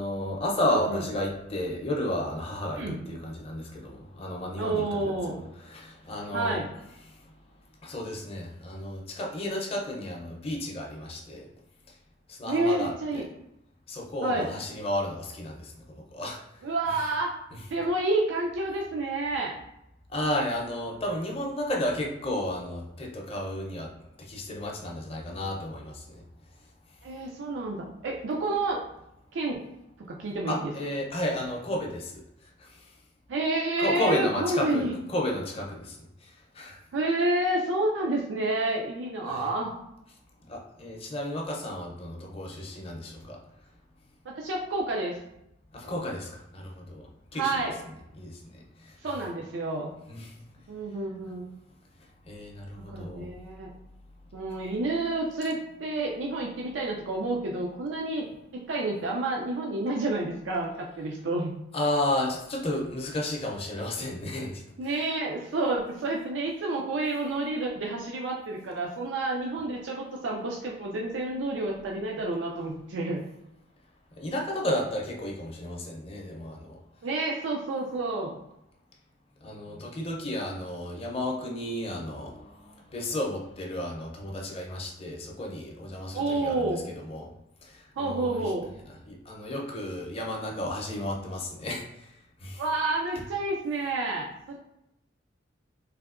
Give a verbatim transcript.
朝私が行って夜は母が行くっていう感じなんですけど、あの、まあ、日本に行くんですよ。あの、はい、そうですね、あの近家の近くにあのビーチがありまして、砂浜があって、えー、そこを走り回るのが好きなんですね、僕は。うわー、でもいい環境ですね。はい、あの多分日本の中では結構あのペット飼うには適してる街なんじゃないかなと思いますね。えー、そうなんだ。え、どこの県とか聞いてもいいですか？あ、えー、はい、あの神戸です。へえー。神戸のまあ近く、神戸の近くですね。へえー、そうなんですね。いいなあ。あ、えー、ちなみに若さんはどのところ出身なんでしょうか？私は福岡です。あ、福岡ですか。なるほど。九州ですね。はい、いいですね。そうなんですよ。うんうんうん。えー、なるほど。ね、うん、犬を連れて日本行ってみたいなとか思うけど、こんなにでっかい犬ってあんま日本にいないじゃないですか、飼ってる人。ああ、ちょっと難しいかもしれませんね。ねえ、そう、そうやってね、いつも公園をノーリードで走り回ってるから、そんな日本でちょろっと散歩しても全然運動量が足りないだろうなと思って。田舎とかだったら結構いいかもしれませんね。でもあのねえ、そうそうそう。あの時々あの山奥にあの別荘を持ってるあの友達がいまして、そこにお邪魔する時があるんですけども、あのあのよく山の中を走り回ってますね。わあ、めっちゃいいですね。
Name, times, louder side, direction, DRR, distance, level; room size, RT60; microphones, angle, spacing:
voice 1, 0.0-6.6 7.0-7.2 7.8-11.4 12.3-13.2 13.9-16.4 16.9-17.0 17.5-17.6 20.1-23.9 24.2-26.2 30.5-32.2 32.6-32.8 33.8-36.0 36.5-36.8 39.3-39.5 40.5-43.4 45.7-47.5 48.2-48.9 50.1-50.3 52.3-53.3 61.7-64.6 65.0-65.1 74.2-76.8 79.4-87.3 87.6-88.5 89.1-91.8 92.4-92.6, left 1 dB, 30° left, -1 dB, 0.6 m, -33 dB
voice 2, 0.7-1.0 2.8-3.0 4.6-5.4 6.3-6.7 12.5-13.2 14.2-14.5 16.6-17.3 17.7-19.6 27.0-28.8 29.3-29.6 30.1-30.7 33.3-34.9 36.9-39.7 44.3-45.2 47.3-47.8 49.0-49.9 50.7-51.5 52.9-53.7 54.3-61.5 64.8-73.2 77.0-78.3 86.1-86.8 88.0-88.7 92.6-94.6, right 2 dB, 90° right, -1 dB, 0.4 m, -29 dB
3.3 x 2.6 x 2.4 m, 0.83 s
head